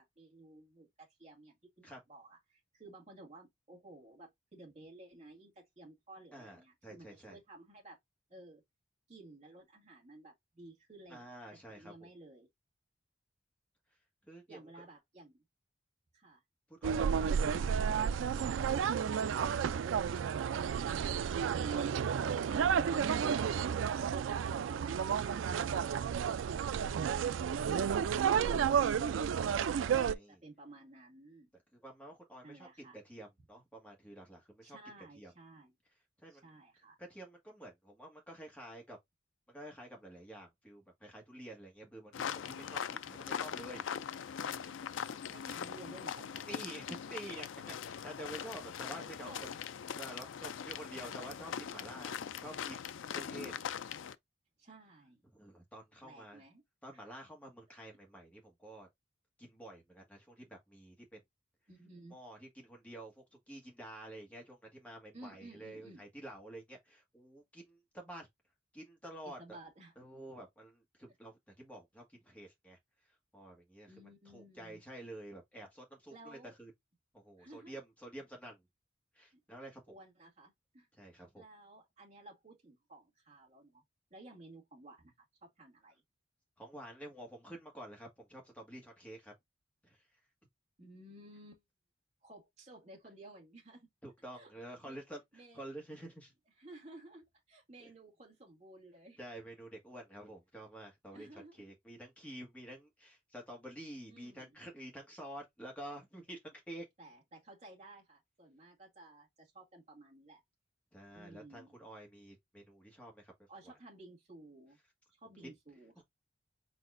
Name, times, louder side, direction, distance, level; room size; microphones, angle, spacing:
voice 1, 0.0-8.0 8.3-8.6 9.1-11.4 11.7-12.5 14.3-15.4 16.1-16.4 28.2-28.7 30.3-31.5 32.4-33.0 34.6-35.7 36.3-37.0 44.6-44.8 45.3-47.0 49.0-49.5 53.3-53.7 54.6-55.2 56.0-56.6 56.9-57.1 61.7-62.2 65.1-66.0 69.2-69.9 73.9-74.8 76.1-76.6 77.4-77.8 79.9-80.9 81.1-83.8 84.1-86.0 90.8-91.6 92.2-93.9 94.3-94.5 94.8-95.0 95.3-95.7 96.6-99.2 101.1-101.7 104.1-104.6 107.0-110.4 111.1-111.7 113.5-114.8 115.1-116.0, right 2 dB, 40° right, 2.0 m, -55 dB
voice 2, 6.3-7.4 11.1-12.1 14.2-14.9 16.7-17.7 21.7-21.8 28.1-30.4 31.7-32.7 32.9-34.8 35.2-35.3 36.2-36.4 37.1-39.0 39.5-43.8 46.5-46.8 47.1-47.5 47.8-49.3 50.0-53.5 55.3-56.4 56.8-58.9 59.4-61.2 62.1-68.3 68.7-69.6 70.0-72.8 73.3-73.9 74.3-76.7 77.1-78.6 79.2-79.8 81.0-81.4 86.6-89.3 89.8-90.0 94.0-96.3 97.8-97.9 99.2-106.9 110.9-113.3 113.6-113.8 116.0-116.1, right 1 dB, 5° left, 1.7 m, -50 dB
sound 1, 16.8-30.1, right 7 dB, 85° right, 0.3 m, -31 dB
sound 2, 42.1-54.2, left 8 dB, 85° left, 0.4 m, -41 dB
4.2 x 4.1 x 2.5 m
head